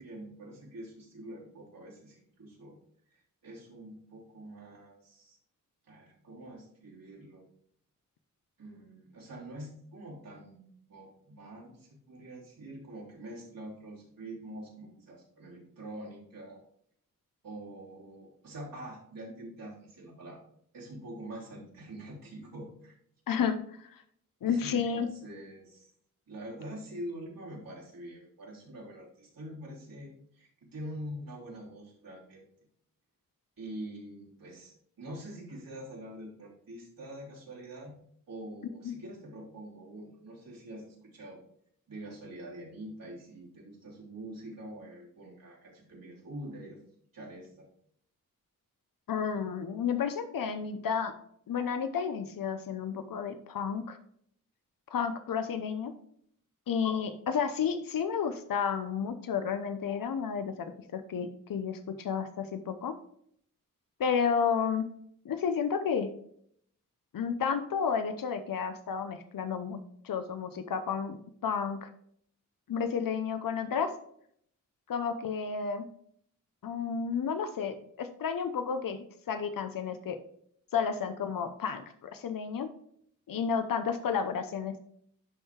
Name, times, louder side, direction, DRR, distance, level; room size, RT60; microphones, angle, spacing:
voice 1, 0.0-2.8 3.1-5.4 5.9-7.5 8.6-16.6 17.4-20.4 20.7-22.9 24.5-25.9 26.3-32.4 33.6-37.9 38.3-41.4 41.9-46.8 47.1-47.7, right 1 dB, 85° right, -4 dB, 3.2 m, -45 dB
voice 2, 23.3-24.0 24.4-25.1 38.8-39.0 49.1-51.1 51.5-54.0 54.9-55.9 56.7-62.9 64.0-64.8 65.2-66.1 67.1-71.2 71.4-71.9 72.7-73.9 74.9-75.9 76.6-80.2 80.7-82.7 83.3-84.7, left 6 dB, 80° left, 9 dB, 0.7 m, -31 dB
11.0 x 3.7 x 4.4 m, 0.65 s
wide cardioid pair, 105°, 33 cm